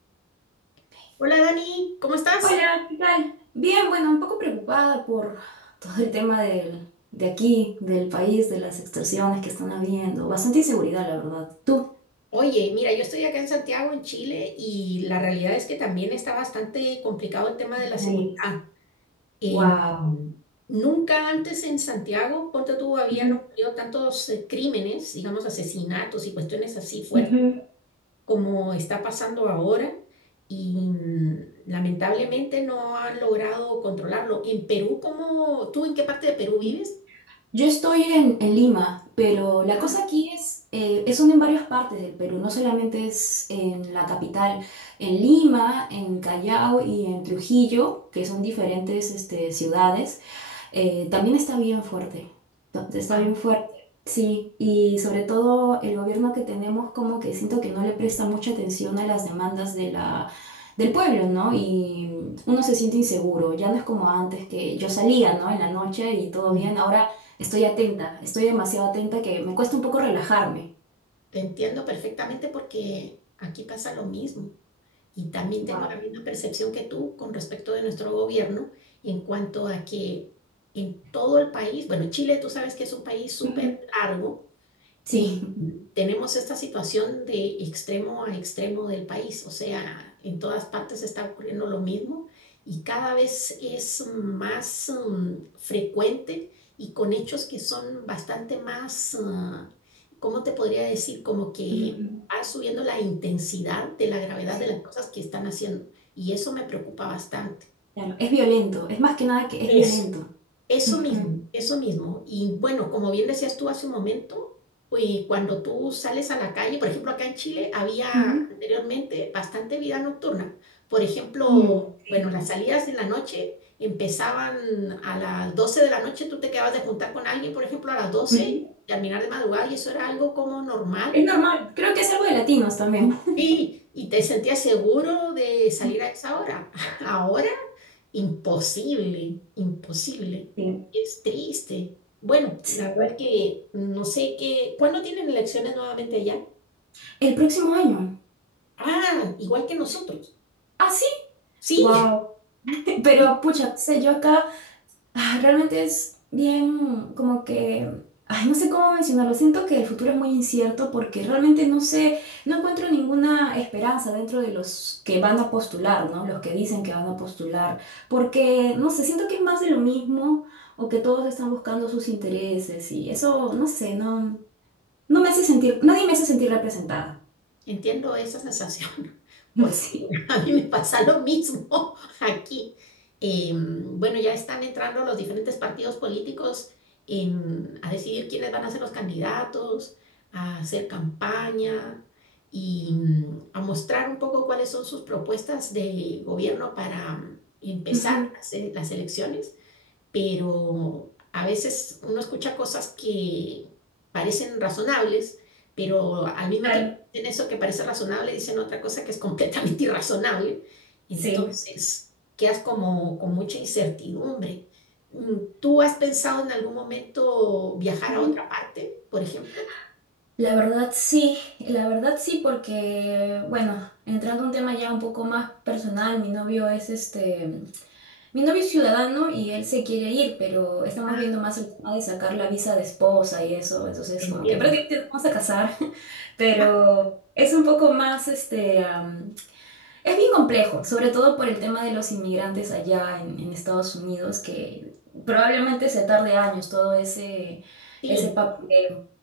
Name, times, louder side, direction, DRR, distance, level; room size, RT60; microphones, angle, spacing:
voice 1, 1.2-2.5 12.3-18.6 19.4-20.3 20.7-27.3 28.3-30.0 30.5-36.9 39.7-40.0 53.1-53.3 66.5-66.7 71.3-73.1 73.4-74.5 75.2-78.7 79.0-80.2 80.7-84.3 85.1-85.4 85.7-96.4 96.8-99.7 100.2-102.0 102.3-105.8 106.2-107.5 109.7-110.0 110.7-114.5 114.9-118.4 118.7-120.5 120.9-121.8 122.1-123.5 123.8-128.5 128.9-131.2 133.4-133.7 133.9-140.5 140.9-141.9 142.2-146.4 148.8-150.2 151.6-152.1 153.2-153.3 177.7-182.9 183.2-186.6 187.1-189.9 190.3-192.0 192.5-199.5 200.1-201.0 201.3-203.6 204.1-205.3 205.8-206.9 207.1-210.8 211.1-212.0 212.4-214.6 215.1-219.7 231.0-231.2 234.2-234.7 236.5-236.7 248.0-248.3, left 1 dB, 75° left, 4 dB, 1.0 m, -26 dB
voice 2, 2.4-3.3 3.5-6.8 7.1-11.8 18.0-18.2 19.5-20.0 23.2-23.4 27.1-27.6 36.6-36.7 37.5-52.2 52.7-53.6 54.1-67.0 67.5-70.6 75.7-75.9 83.4-83.7 85.1-85.5 101.7-102.2 108.0-110.1 110.9-111.3 118.1-118.4 121.5-121.8 122.2-122.3 128.3-128.6 131.1-133.4 140.6-140.8 146.9-148.1 150.8-151.2 151.8-152.2 152.6-154.7 155.1-156.0 156.3-158.0 158.3-174.4 175.1-177.1 179.6-179.7 197.9-198.3 206.6-206.9 211.2-211.5 218.2-218.3 219.7-219.8 220.4-227.7 228.0-237.1 237.4-244.8 245.1-249.0, right 2 dB, 50° right, -3 dB, 0.7 m, -22 dB
4.3 x 2.4 x 4.0 m, 0.40 s
head